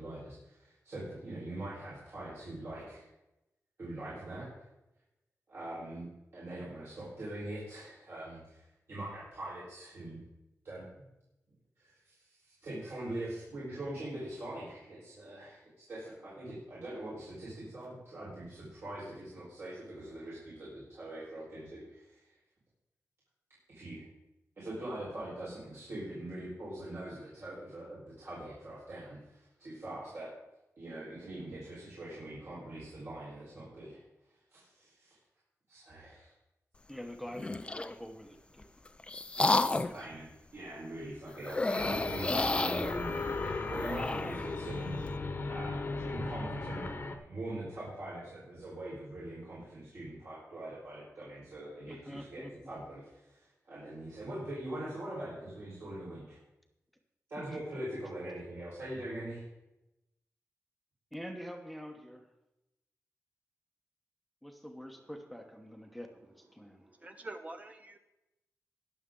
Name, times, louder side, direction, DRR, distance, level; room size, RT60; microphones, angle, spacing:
voice 1, 0.0-3.1 3.8-4.7 5.5-6.1 6.3-10.2 10.6-11.0 11.8-22.3 23.7-24.1 24.6-30.3 30.8-34.0 34.5-35.2 35.7-36.3 39.9-43.1 43.5-45.0 45.5-47.0 47.3-56.4 57.3-59.4, right 1 dB, 55° right, -9 dB, 4.4 m, -43 dB
voice 2, 36.9-38.6 39.4-39.9 51.9-52.7 57.4-57.6 61.1-62.3 64.4-66.8, equal, ahead, 4 dB, 1.0 m, -46 dB
sound 1, 37.3-38.0 38.6-40.1 41.4-44.5, left 2 dB, 20° left, 0.5 m, -32 dB
sound 2, 41.8-47.2, left 3 dB, 40° left, 1.1 m, -37 dB
voice 3, 66.5-68.0, right 2 dB, 25° right, 6 dB, 0.7 m, -47 dB
20.5 x 7.1 x 3.8 m, 0.93 s
wide cardioid pair, 170°, 5 cm